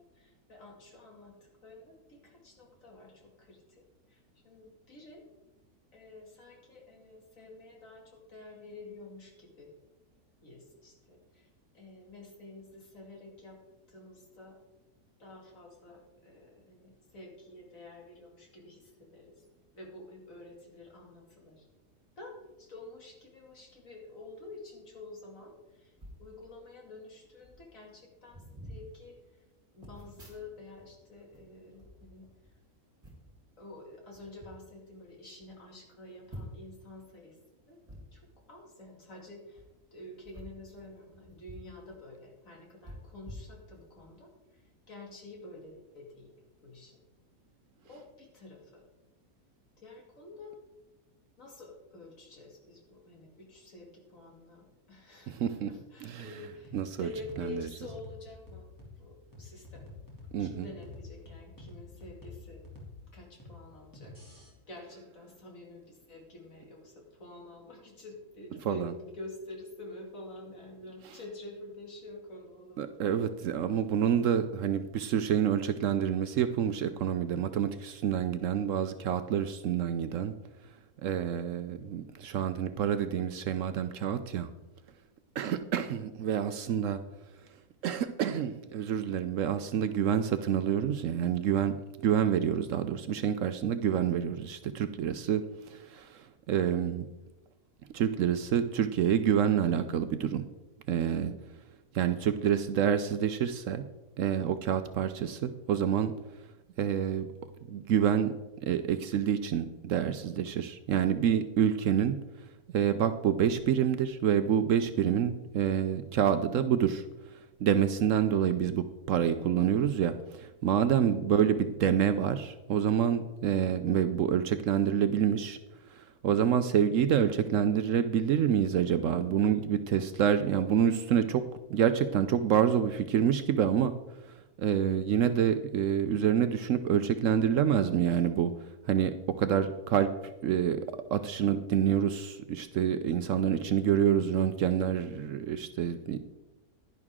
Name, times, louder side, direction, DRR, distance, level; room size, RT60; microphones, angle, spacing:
voice 1, 0.0-1.4 1.6-5.2 5.9-9.7 10.4-13.6 13.9-14.6 15.2-19.4 19.7-21.7 22.2-29.4 29.7-32.5 33.6-37.4 37.7-37.8 38.1-38.2 38.5-39.6 39.9-46.3 46.6-47.0 47.8-48.9 49.8-50.6 51.4-58.7 59.0-60.0 60.4-62.6 63.1-64.2 64.7-73.2 85.4-85.7 120.9-121.2, left 2 dB, 60° left, -1 dB, 2.8 m, -49 dB
sound 1, 26.0-26.3 27.1-27.2 27.4-27.7 28.3-28.8 29.8-30.8 31.1-32.5 33.0-33.4 34.1-34.5 35.1-35.2 35.4-35.5 36.3-36.8 37.8-38.0 39.4-39.6 40.2-41.7 42.0-42.1 42.8-44.0 44.5-44.7, equal, 25° right, 3.0 m, -48 dB
voice 2, 55.3-55.7 56.0-56.4 56.7-57.9 60.3-60.7 68.6-68.9 71.1-71.2 72.8-80.3 81.0-84.5 85.4-87.0 87.8-91.8 92.0-97.1 97.9-100.4 100.9-101.3 101.9-103.8 104.2-106.1 106.8-107.3 107.7-108.3 108.6-112.2 112.7-117.0 117.6-125.6 125.9-131.4 131.7-133.9 134.2-138.5 138.9-140.1 140.4-140.9 141.1-146.2, right 9 dB, 70° right, 10 dB, 0.9 m, -27 dB
sound 2, 56.6-64.5, left 3 dB, 10° left, 2.8 m, -49 dB
11.0 x 11.0 x 3.7 m, 1.0 s
omnidirectional pair, 1.6 m